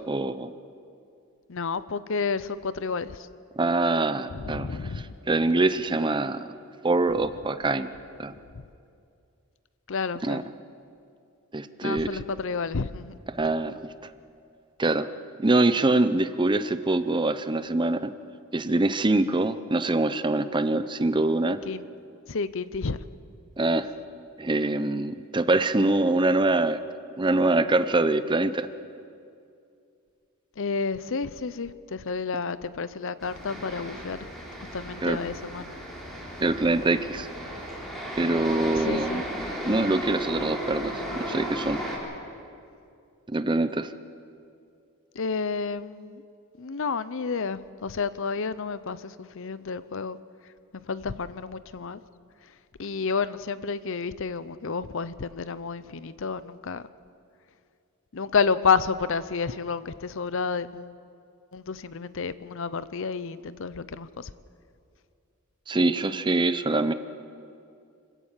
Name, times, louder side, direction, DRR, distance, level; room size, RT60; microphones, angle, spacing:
voice 1, 0.1-0.5 3.6-6.5 6.8-7.9 8.2-8.3 10.2-10.4 11.5-12.2 13.3-13.9 14.8-15.1 15.4-18.1 18.5-21.6 23.6-23.9 24.4-26.8 27.2-28.7 35.0-35.2 36.4-37.3 38.2-39.2 39.6-41.8 43.3-43.9 65.7-66.9, right 2 dB, 20° right, 12 dB, 0.6 m, -24 dB
voice 2, 1.5-3.2 4.3-5.1 8.5-8.6 9.9-10.4 11.8-13.1 21.7-21.8 22.3-23.0 30.6-34.3 34.7-35.7 38.8-39.2 45.2-46.2 46.6-50.2 50.9-52.0 52.8-56.9 58.1-60.9 61.5-64.3, left 5 dB, 60° left, 15 dB, 0.6 m, -30 dB
sound 1, 33.2-42.0, equal, ahead, 4.2 m, -35 dB
26.0 x 16.5 x 7.4 m, 2.5 s
head